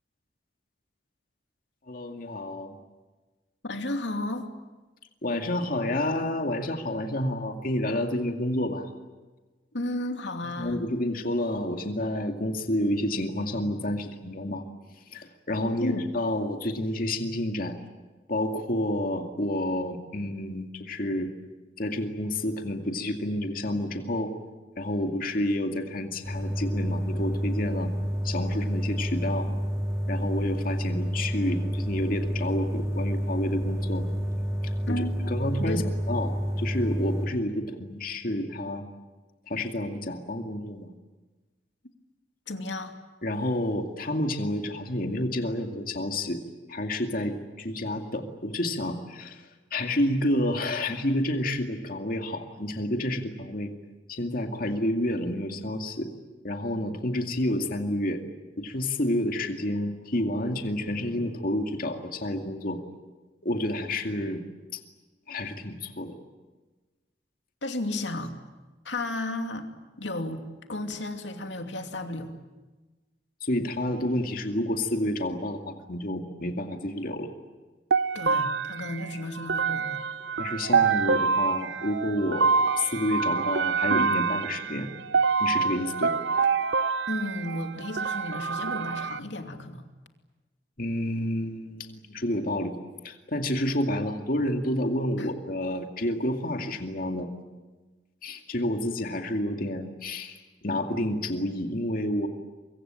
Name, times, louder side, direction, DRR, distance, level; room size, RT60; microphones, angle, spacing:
voice 1, 1.9-2.8 5.2-8.9 10.6-14.6 15.1-17.8 18.3-21.3 21.8-24.3 24.8-27.9 28.2-29.5 30.1-34.1 34.9-36.3 36.6-38.8 39.5-40.9 43.2-46.4 46.7-49.5 49.7-53.7 54.1-56.1 56.4-58.2 58.6-62.8 63.4-64.4 64.7-64.8 65.3-66.1 73.4-77.3 80.4-82.5 82.8-84.9 85.4-86.2 90.8-92.7 93.0-97.3 98.2-102.3, left 1 dB, 50° left, 5 dB, 2.3 m, -29 dB
voice 2, 3.6-4.5 9.7-10.8 15.8-16.0 34.9-35.8 42.5-43.0 67.6-68.3 68.8-69.7 70.0-72.3 78.1-80.0 87.1-89.8 95.2-95.3, left 1 dB, 80° left, 5 dB, 2.7 m, -33 dB
sound 1, 26.2-37.3, equal, 20° right, 4.0 m, -29 dB
sound 2, 77.9-89.2, right 5 dB, 75° right, 0.8 m, -26 dB
24.5 x 24.0 x 8.9 m, 1.2 s
head